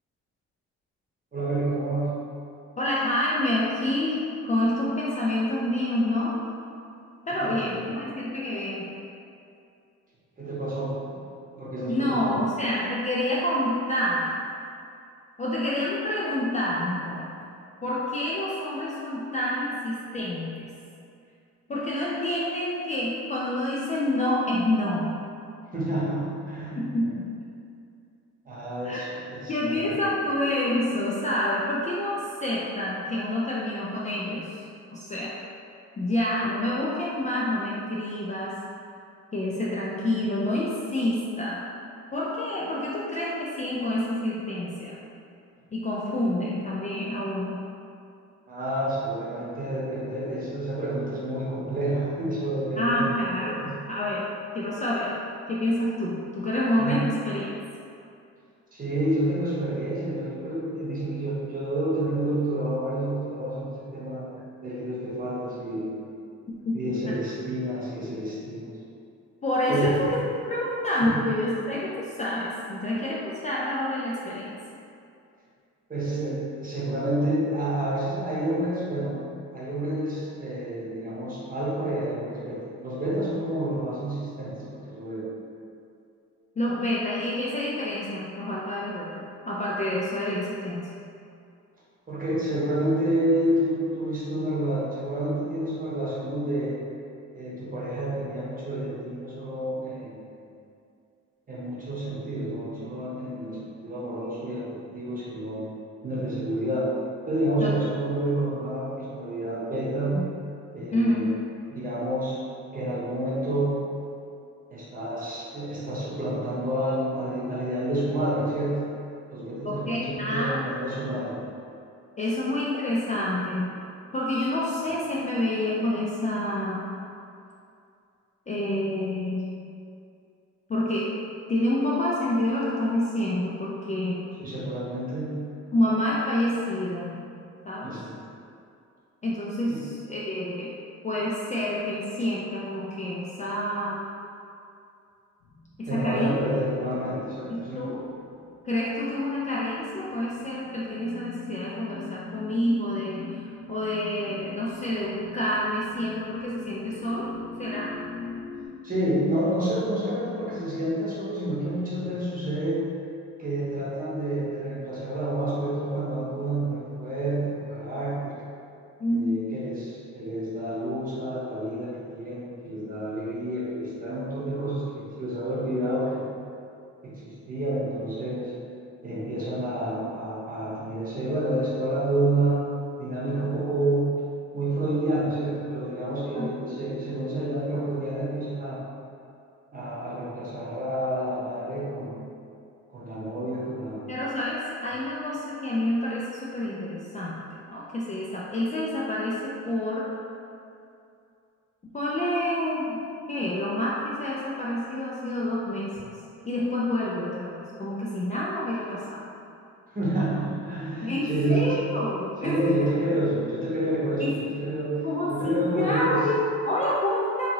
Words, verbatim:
Hola Mary, ¿cómo vas? Hola Jaime, aquí con estos pensamientos míos, ¿no? Pero bien, ¿Qué, déjame decirte que bien. qué te pasó? ¿Por qué estás No, o preocupada? sea, te quería contar, o te quería preguntar mejor, ¿por qué los hombres son tan insistentes? Porque no entienden que cuando uno dice no, es no. Ah, es, es ¿Qué piensas bueno. tú de eso, sabes? ¿Por qué no aceptan que uno terminó con ellos? O sea, ya, no me busques más, no me escribas, quédese tranquilo, no insista. ¿Por qué? ¿Por qué tú crees que siguen con esa insistencia? Y confunden también a uno. Ah, sí, obviamente depende. es- esa pregunta es muy compleja. Todo depende de Ah, muchas claro. cosas. A ver, quiero saber, ¿qué piensas tú? Tú que eres un hombre de Mm, experiencia. sí, yo tengo experiencia. Yo, pues, eh, dicen que yo, yo debo tener un doctorado, varios doctorados en este tema de giros de faldas y de, y de celestinas y de celestinas. Por eso es que te Pero estoy preguntando, porque yo sé que tú sabes. Entonces quiero escuchar ahora la experiencia. Pues eh, seguramente a, a veces hay hombres, bueno, hay hombres, eh, digamos, alfa y hay hombres beta. Los betas son como los más insistentes, lo que yo veo. Los beta, ¿y en qué se diferencian los alfa de los beta? Aparte de eso de la insistencia. Porque seguramente tú tuviste una relación, seguramente tienes una relación donde eh, tu pareja dependía mucho de ti, no solo en, en muchos sentidos, no solo en, en el sentido amoroso y afectivo, sino en el de seguridad. Entonces, digamos, si eres un hombre con una personalidad beta, Ujú. eh, digamos que en algún momento estás, eh, estás suplantando al, al, al ideal de su madre, ¿cierto? Los betas Ok, definen siempre el ah, ideal de su madre. eso es muy interesante, porque yo no sé si él me veía con esa, eh, porque tiene un poco de sentido lo que estás diciendo, porque Sí, seguramente. tu mamá es fallecida, ¿sabes? Exacto. Sí, Entonces, eh, puede ser que él sienta como que esa, que esa no la vaya a carencia. perder nuevamente, ¿cierto? ¿Y Sí. tú crees tú que es una carencia? Puede ser que él tiene esa necesidad de conversar conmigo, de, o de, no sé, de buscarme siempre porque se siente solo. ¿Será? Sí, no, no sé, no solamente porque se sienta solo, sino que muchas veces sucede que tratan de, de reemplazar a la mamá, sobre todo cuando dan con una mujer fuerte, con carácter, eh, que Mm. les, que les da luz a la vida que tienen, que les da alegría, que les trae un montón de cosas que se les había olvidado que, que existían. Entonces empiezan a, a, a tener ese, bueno, estoy hablando de una dinámica un poco muy freudiana, ¿cierto? Pero digamos que se- según esa dinámica freudiana empiezan a, a, a reemplazar a, a la madre con, con la novia, con la... Pero, ¿sabes? Hay una cosa que a mí me parece súper interesante, ¿no? Que se desa- él se desaparece por, ponle, ¿qué? Lo más que se ha desaparecido ha sido dos meses y después vuelve otra vez, como que si nada hubiera pasado. ¿En Sí, yo, sí, serio? ¿En sí, yo serio? te creo, yo te creo por eso, Y yo te veo, como yo te si veo como nada, eres, digo, hola, ¿cómo estás?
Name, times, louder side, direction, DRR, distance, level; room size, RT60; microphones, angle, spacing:
voice 1, 1.3-2.1 7.3-7.9 10.4-11.2 11.5-12.4 25.7-26.9 28.5-30.0 48.5-53.1 53.4-53.8 56.8-57.1 58.7-64.3 64.6-65.9 66.7-68.8 69.7-70.1 71.1-71.2 75.9-79.2 79.5-85.3 92.1-96.8 97.3-100.2 101.5-105.7 106.0-106.9 107.3-110.2 110.7-111.3 111.7-112.4 112.7-113.8 114.7-118.8 119.3-121.4 134.4-135.4 137.8-138.2 139.7-139.8 145.8-147.8 158.8-162.8 163.4-168.4 169.1-176.3 177.0-178.5 179.0-182.6 183.0-184.2 184.5-188.8 189.7-192.2 192.9-194.0 209.9-211.9 212.4-215.0 215.3-216.3, right 1 dB, 30° right, -7 dB, 0.9 m, -29 dB
voice 2, 2.8-6.4 7.3-8.9 11.9-14.4 15.4-17.3 17.8-20.7 21.7-25.2 26.8-27.3 28.8-29.2 29.5-34.6 34.9-35.4 36.0-38.6 39.3-41.6 42.1-45.0 45.7-47.6 52.8-55.2 55.5-57.4 66.6-66.7 67.1-67.2 69.4-70.2 70.5-74.6 86.6-90.9 107.6-107.7 110.1-110.2 110.9-111.3 119.6-120.6 122.2-123.8 124.1-126.8 128.5-129.5 130.7-131.2 131.5-134.3 135.7-137.2 137.6-137.9 139.2-140.8 141.0-144.0 145.8-146.4 147.5-148.1 148.6-157.3 157.6-157.9 169.0-169.6 186.3-186.7 194.1-200.1 201.9-203.0 203.3-205.9 206.5-209.3 211.0-212.9 214.2-214.4 215.0-217.5, left 1 dB, 25° left, -6 dB, 0.3 m, -28 dB
sound 1, 145.4-148.6 149.0-158.7, left 4 dB, 80° left, 0.5 m, -42 dB
2.8 x 2.7 x 2.7 m, 2.5 s
cardioid pair, 90°, 30 cm